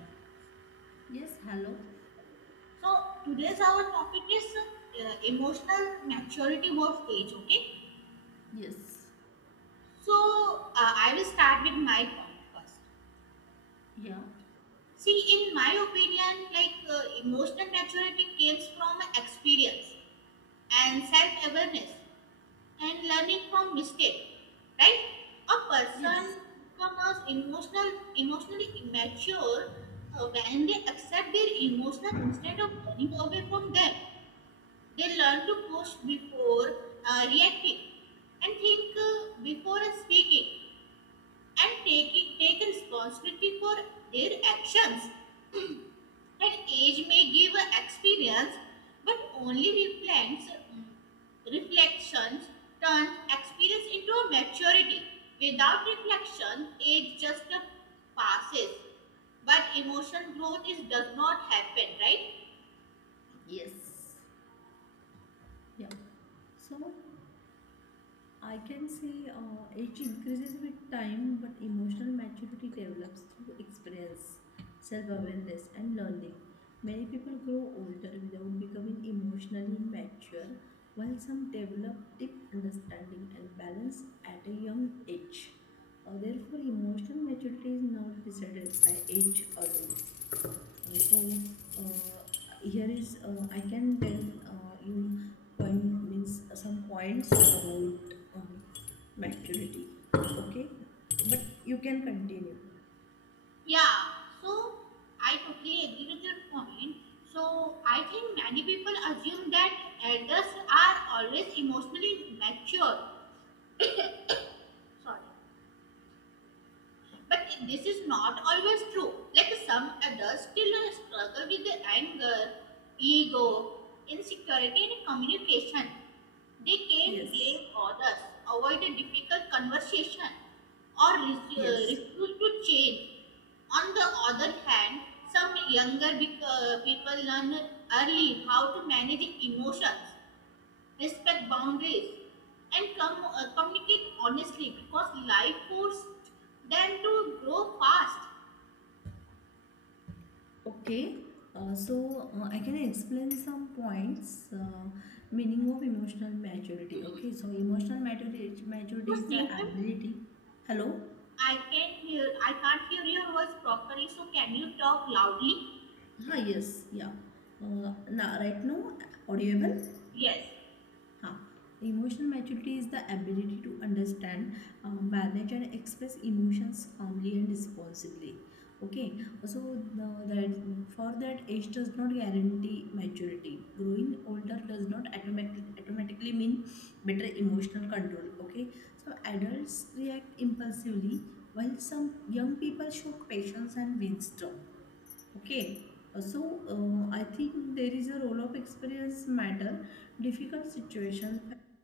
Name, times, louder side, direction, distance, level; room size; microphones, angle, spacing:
voice 1, 1.1-2.0 8.5-8.9 14.0-14.4 26.0-26.2 30.0-30.3 32.1-33.8 63.5-63.9 65.8-66.1 66.7-67.1 68.4-74.2 74.9-76.4 76.8-80.6 81.0-85.5 86.1-90.0 90.8-98.6 99.2-100.0 100.4-100.8 101.2-102.6 117.1-117.2 127.1-127.3 131.6-131.9 150.7-160.3 160.7-161.1 166.2-167.3 167.6-170.1 171.2-171.5 171.8-178.4 178.8-194.6 195.3-195.9 196.1-201.5, left 3 dB, 40° left, 0.5 m, -36 dB
voice 2, 2.8-4.6 4.9-7.6 10.1-12.3 15.1-19.8 20.7-21.9 22.8-24.2 24.8-25.0 25.5-26.4 26.8-29.7 30.1-33.9 35.0-36.8 37.0-37.8 38.4-40.5 41.6-43.8 44.1-45.0 45.5-45.8 46.4-48.5 49.1-50.8 51.5-52.4 52.8-55.0 55.4-57.6 58.2-58.7 59.5-62.2 103.7-104.1 104.4-104.7 105.2-106.9 107.3-113.0 113.8-114.4 115.1-115.2 117.3-122.5 123.0-123.6 124.1-125.9 126.6-128.2 128.5-130.3 131.0-133.0 133.7-135.0 135.3-140.0 141.0-142.0 142.7-145.9 146.7-148.1 159.1-159.7 161.4-164.1 164.3-165.6 170.2-170.4, right 6 dB, 65° right, 0.6 m, -29 dB
sound 1, 88.7-92.4 92.7-93.1 93.4-93.6 94.0-94.2 95.6-95.7 96.3-96.4 97.2-97.6 98.7-99.8 100.1-100.4 101.1-101.4, left 8 dB, 55° left, 1.0 m, -29 dB
12.5 x 11.0 x 3.6 m
head